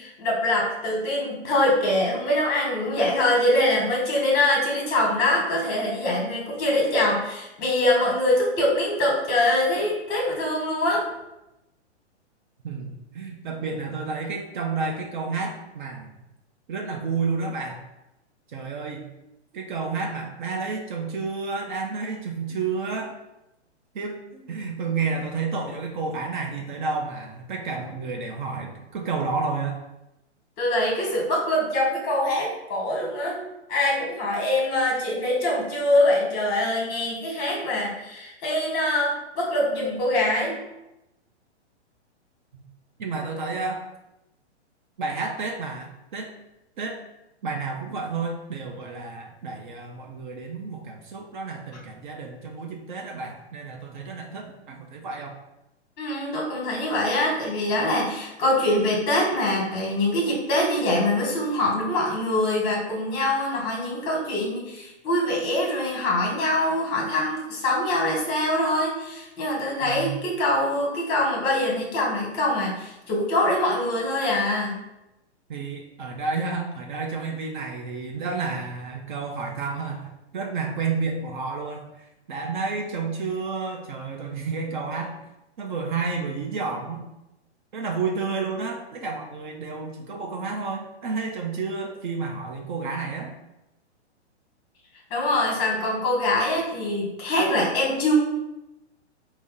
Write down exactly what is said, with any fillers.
Độc lập, tự tin, thôi kệ, không biết nấu ăn thì cũng vậy thôi, chứ đây là mới chưa đến chưa đến chồng đó, có thể là như vậy nên cũng chưa đến chồng. Vì uh, mọi người thúc giục liên tục, trời ơi, thấy thấy mà thương luôn á. Đặc biệt là tôi thấy cái trong đây cái câu hát mà rất là vui luôn đó bạn. Trời ơi, cái câu hát mà đã lấy chồng chưa, đã lấy chồng chưa. Khiếp. Tôi nghe là tôi thấy tội cho cái cô gái này, đi tới đâu mà tất cả mọi người đều hỏi có câu đó thôi á. Tôi thấy cái sự bất lực trong cái câu hát của cổ luôn á. Ai cũng hỏi em uh, chuyện lấy chồng chưa vậy, trời ơi, nghe cái hát mà thấy nó bất lực giùm cô gái. Nhưng mà tôi thấy uh, bài hát Tết mà Tết Tết bài nào cũng vậy thôi, đều gọi là đẩy uh, mọi người đến một cảm xúc, đó là tình cảm gia đình trong mỗi dịp Tết đó bạn, nên là tôi thấy rất là thích. Bạn có thấy vậy không? Ừ, tôi cũng thấy như vậy á, tại vì đó là câu chuyện về Tết mà, về những cái dịp Tết như vậy mà nó sum họp đến mọi người và cùng nhau nói những câu chuyện vui vẻ, rồi hỏi nhau, hỏi thăm cuộc sống nhau ra sao thôi. Nhưng mà tôi thấy cái câu cái câu mà bao giờ lấy chồng là cái câu mà chủ chốt để mọi người thôi à. Thì ở đây á, ở đây trong em vê này thì đó là câu hỏi thăm á, rất là quen miệng của họ luôn. Đã đây chồng chưa? Trời ơi, tôi nghe cái câu hát nó vừa hay vừa ý giọng, rất là vui tươi luôn á. Tất cả mọi người đều chỉ có một câu hát thôi, đã đây chồng chưa, khi mà hỏi đến cô gái này á. Đúng rồi, xong còn cô gái á thì khác là em chưa.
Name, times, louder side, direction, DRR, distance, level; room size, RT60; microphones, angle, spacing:
voice 1, 0.0-11.0 30.6-33.4 33.7-40.6 56.0-74.7 95.1-98.2, left 1 dB, 30° left, -2 dB, 1.1 m, -24 dB
voice 2, 12.6-16.1 16.7-17.8 18.5-19.1 19.5-23.2 23.9-29.8 42.5-42.6 43.0-43.8 45.0-46.3 46.8-47.0 47.4-55.4 69.8-70.2 75.5-85.2 85.6-87.1 87.7-93.3, right 4 dB, 45° right, 2 dB, 0.5 m, -30 dB
3.9 x 2.0 x 3.6 m, 0.92 s
hypercardioid pair, 135°, 34 cm